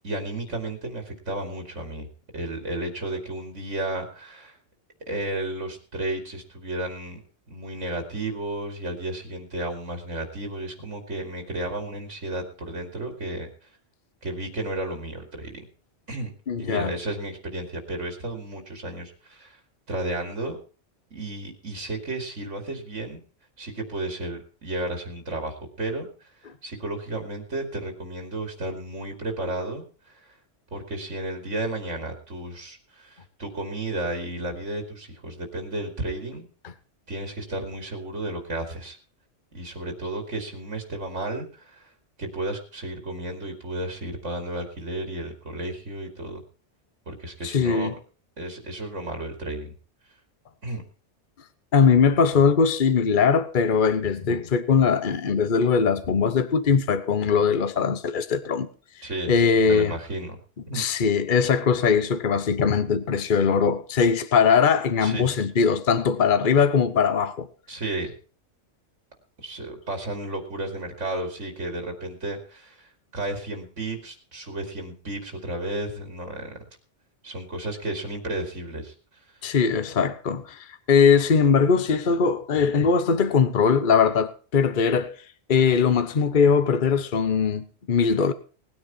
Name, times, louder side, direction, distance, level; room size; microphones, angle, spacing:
voice 1, 0.0-2.1 2.3-4.6 5.1-7.2 7.5-13.5 14.2-15.6 16.1-16.3 16.6-19.6 19.9-20.6 21.1-23.2 23.6-26.3 26.6-30.3 30.7-36.5 37.1-39.0 39.5-41.9 42.2-46.4 47.1-47.9 48.4-49.7 50.6-50.8 59.0-60.4 60.7-60.8 65.0-65.3 67.7-68.2 69.4-76.5 77.2-78.9, right 1 dB, 85° right, 3.0 m, -33 dB
voice 2, 16.5-16.9 47.4-47.9 51.7-58.7 59.3-59.9 60.7-67.5 79.4-85.1 85.5-88.3, left 6 dB, 45° left, 1.1 m, -21 dB
19.5 x 9.8 x 4.4 m
omnidirectional pair, 1.2 m